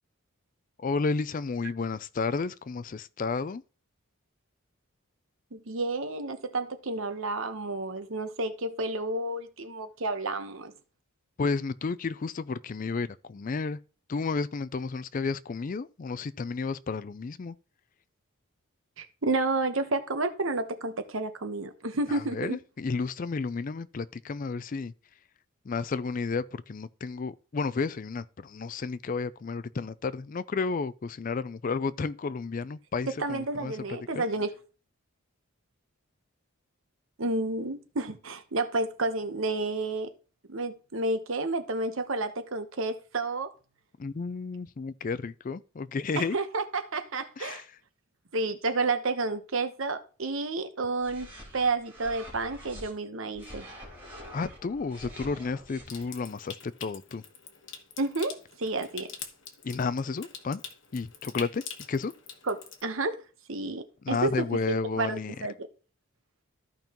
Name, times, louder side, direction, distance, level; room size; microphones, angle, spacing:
voice 1, 0.8-3.6 11.4-13.8 14.1-17.6 22.1-24.9 25.7-34.2 44.0-46.4 47.4-47.7 54.3-57.2 59.6-60.6 60.9-61.6 61.9-62.1 64.0-65.3, left 4 dB, 40° left, 0.4 m, -32 dB
voice 2, 5.5-10.7 19.0-22.6 33.1-34.5 37.2-40.1 40.5-43.5 46.2-47.6 48.3-53.6 58.0-59.1 62.5-63.2 63.5-65.5, right 3 dB, 70° right, 1.0 m, -30 dB
sound 1, 51.0-52.9 53.3-56.0, equal, 10° right, 3.6 m, -46 dB
Water tap faucet / Sink (filling or washing) / Trickle dribble, 55.9-62.8, left 7 dB, 60° left, 1.2 m, -45 dB
14.0 x 5.3 x 3.0 m
head